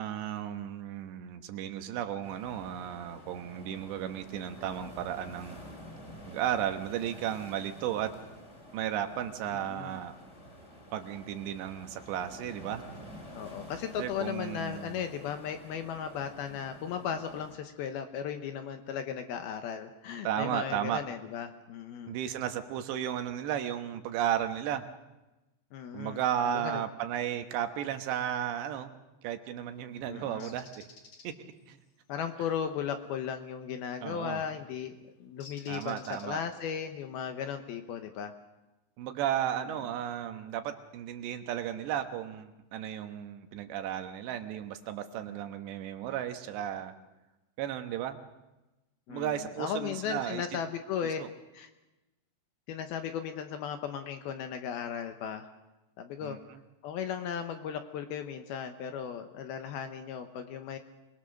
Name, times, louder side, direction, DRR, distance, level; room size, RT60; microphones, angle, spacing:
voice 1, 0.0-5.6 6.3-8.1 8.7-10.1 10.9-12.8 14.0-15.0 20.2-21.0 22.1-24.8 25.9-28.9 29.2-30.8 31.2-31.3 31.7-31.8 34.0-34.4 35.7-36.4 39.0-46.9 47.6-48.2 49.1-50.4 51.2-51.3 56.2-56.6, right 10 dB, 75° right, 7 dB, 3.3 m, -34 dB
sound 1, 2.2-17.6, equal, 15° left, 3.5 m, -49 dB
voice 2, 9.5-10.0 13.3-22.1 25.7-26.2 26.5-26.8 30.1-30.5 32.1-38.3 45.3-45.4 49.1-51.3 51.5-51.7 52.7-55.5 56.0-56.4 56.8-60.8, left 8 dB, 70° left, 7 dB, 2.5 m, -36 dB
Bird, 30.4-31.3 33.9-34.1 35.4-36.6, left 4 dB, 40° left, 2.7 m, -52 dB
27.0 x 21.0 x 6.5 m, 1.0 s
omnidirectional pair, 5.2 m